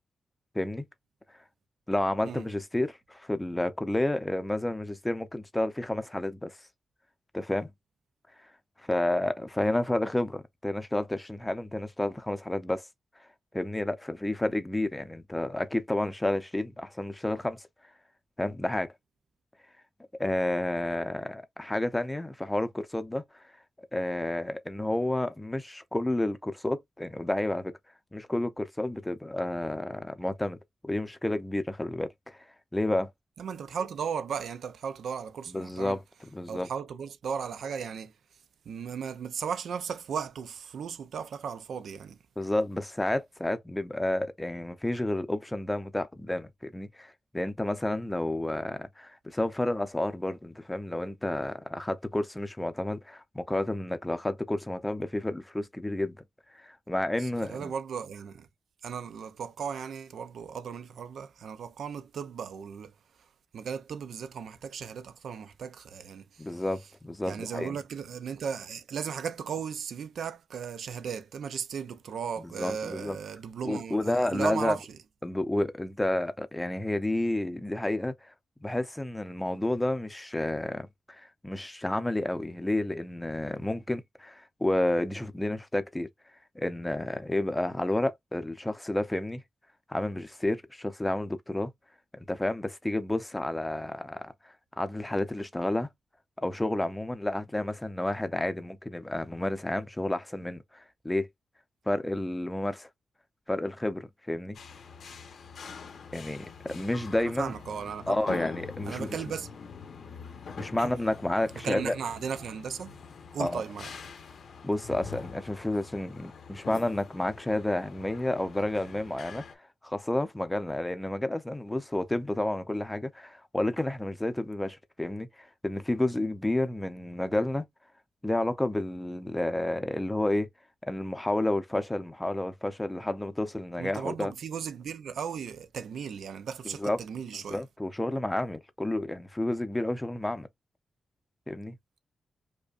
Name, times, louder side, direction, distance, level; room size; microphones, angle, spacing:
voice 1, 0.5-0.9 1.9-6.6 7.3-7.7 8.8-12.9 13.5-17.6 18.4-18.9 20.2-23.2 23.9-27.7 28.1-30.6 30.8-32.4 32.7-33.1 35.5-36.0 36.3-36.7 42.4-56.2 56.5-57.7 66.4-67.8 72.4-73.2 73.6-74.8 75.2-78.2 78.6-86.1 86.6-89.4 89.9-91.7 92.1-94.3 94.8-95.9 96.4-101.3 101.9-102.9 103.5-104.6 106.1-107.5 108.1-109.1 110.6-111.9 113.4-113.6 114.6-119.4 119.8-127.6 128.2-130.5 130.9-134.3 136.7-137.0 137.5-140.5 141.5-141.8, left 1 dB, 10° left, 0.5 m, -30 dB
voice 2, 33.4-36.0 36.5-38.1 38.7-42.2 57.2-58.5 58.8-62.9 63.5-66.5 67.3-75.0 107.2-108.2 108.9-109.5 110.8-110.9 111.5-113.0 113.3-113.9 133.8-137.6, right 7 dB, 85° right, 0.4 m, -36 dB
sound 1, 104.5-119.5, left 5 dB, 70° left, 0.8 m, -44 dB
5.1 x 2.1 x 2.4 m
wide cardioid pair, 120°, 0 cm